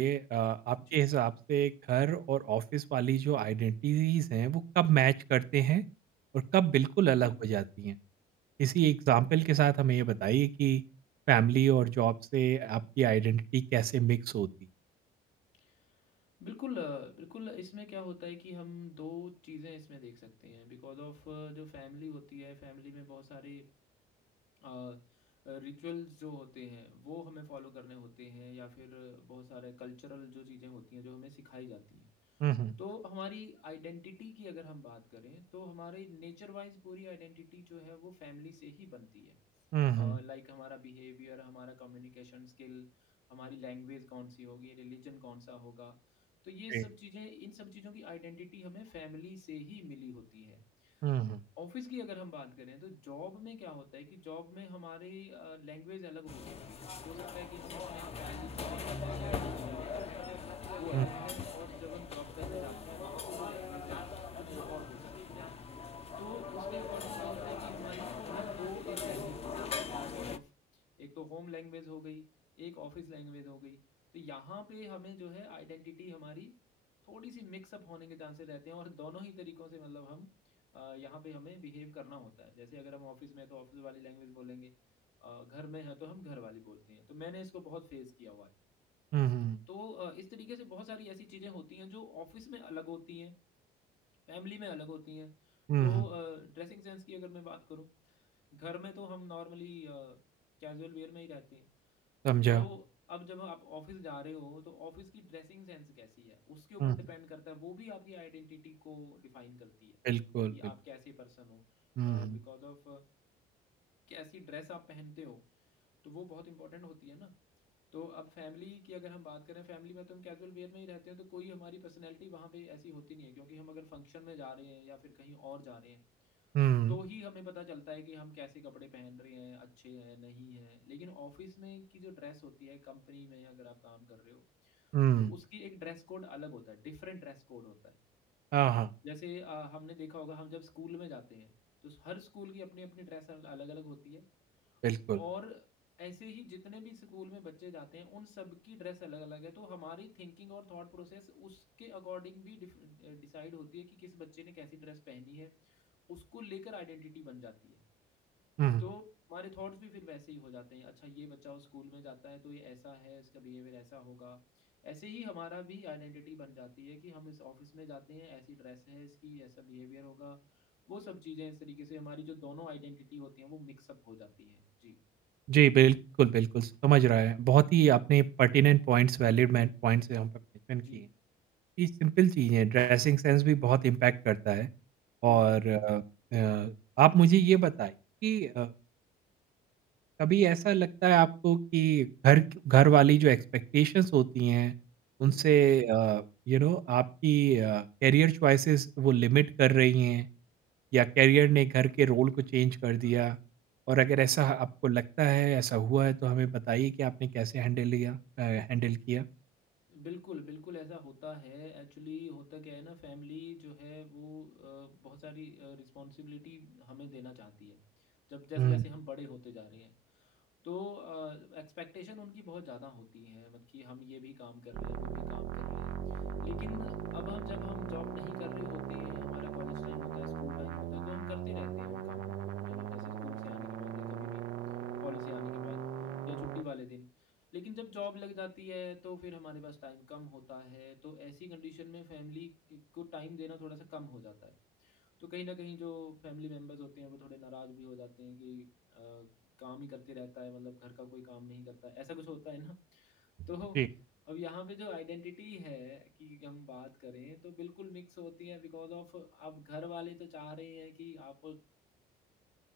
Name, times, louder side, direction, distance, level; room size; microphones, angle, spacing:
voice 1, 0.0-5.8 6.3-7.9 8.6-10.8 11.3-14.5 32.4-32.7 39.7-40.2 46.7-46.8 51.0-51.4 60.9-61.0 89.1-89.6 95.7-96.0 102.2-102.6 106.8-107.0 110.0-110.5 112.0-112.4 126.5-127.0 134.9-135.3 138.5-138.9 144.8-145.2 158.6-158.8 175.5-180.3 180.7-180.8 181.8-184.7 185.2-186.0 186.3-187.9 188.2-188.7 190.2-194.7 195.2-200.3 200.9-203.4 203.9-209.2 218.6-218.8 253.8-253.9, right 12 dB, 65° right, 1.0 m, -26 dB
voice 2, 16.4-23.7 24.6-25.0 25.4-32.1 32.8-39.3 39.9-42.9 43.3-45.9 46.4-51.0 51.6-60.3 60.8-64.0 64.4-65.4 65.7-65.8 66.2-70.5 71.0-72.2 72.6-73.8 74.1-76.5 77.0-80.3 80.7-84.7 85.2-88.5 89.7-93.3 94.3-95.3 95.8-97.9 98.5-100.2 100.6-101.7 102.5-109.9 110.5-111.6 112.0-113.0 114.1-115.4 116.0-117.3 117.9-126.0 126.9-134.8 135.2-137.9 139.0-141.5 141.8-144.2 145.1-145.6 146.0-155.7 156.1-157.8 158.8-170.4 170.9-174.9 180.8-181.1 185.2-185.6 195.2-195.5 204.2-204.4 209.9-234.4 235.0-235.8 236.3-244.5 244.8-248.7 248.9-249.3 249.6-253.8 254.3-261.6, left 6 dB, 90° left, 3.3 m, -47 dB
sound 1, 56.3-70.4, left 5 dB, 35° left, 1.1 m, -41 dB
sound 2, 224.7-236.6, right 9 dB, 90° right, 1.5 m, -39 dB
12.0 x 5.3 x 6.0 m
cardioid pair, 110°, 17 cm